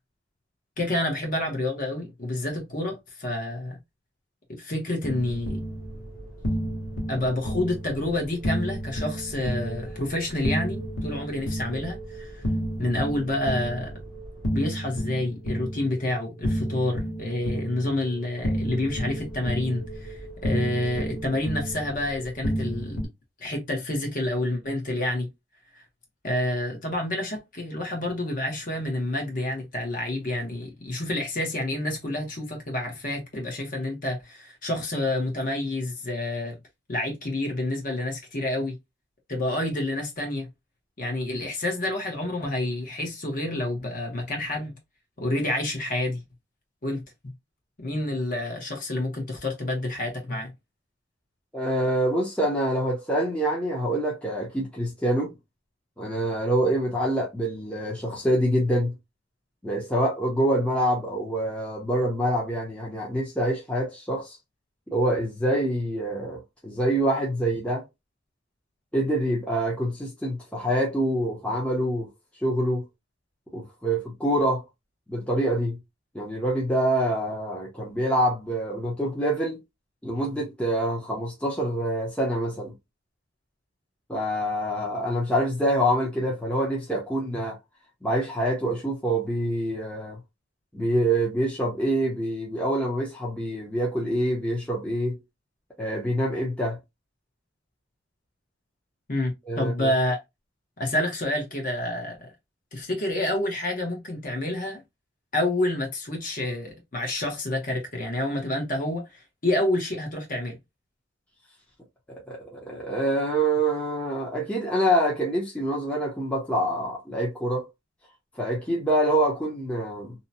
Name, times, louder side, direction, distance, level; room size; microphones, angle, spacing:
voice 1, 0.8-3.8 4.5-5.6 7.1-12.4 12.8-14.0 14.5-23.1 23.4-25.3 26.2-36.6 36.9-38.8 39.3-40.5 41.0-44.8 45.2-46.2 46.8-47.3 47.8-50.5 99.1-100.2 100.8-102.3 102.7-104.8 105.3-110.6, left 1 dB, 40° left, 0.9 m, -28 dB
sound 1, 5.0-23.1, equal, 80° left, 0.9 m, -32 dB
voice 2, 51.5-55.3 56.0-58.9 59.6-64.4 64.9-67.8 68.9-72.1 72.4-72.8 73.5-74.6 75.1-75.8 76.1-79.6 80.0-82.7 84.1-87.6 88.0-90.2 90.7-95.1 95.8-96.8 99.5-99.9 112.1-117.7 118.4-120.1, right 1 dB, 5° left, 0.6 m, -26 dB
2.7 x 2.1 x 2.7 m
head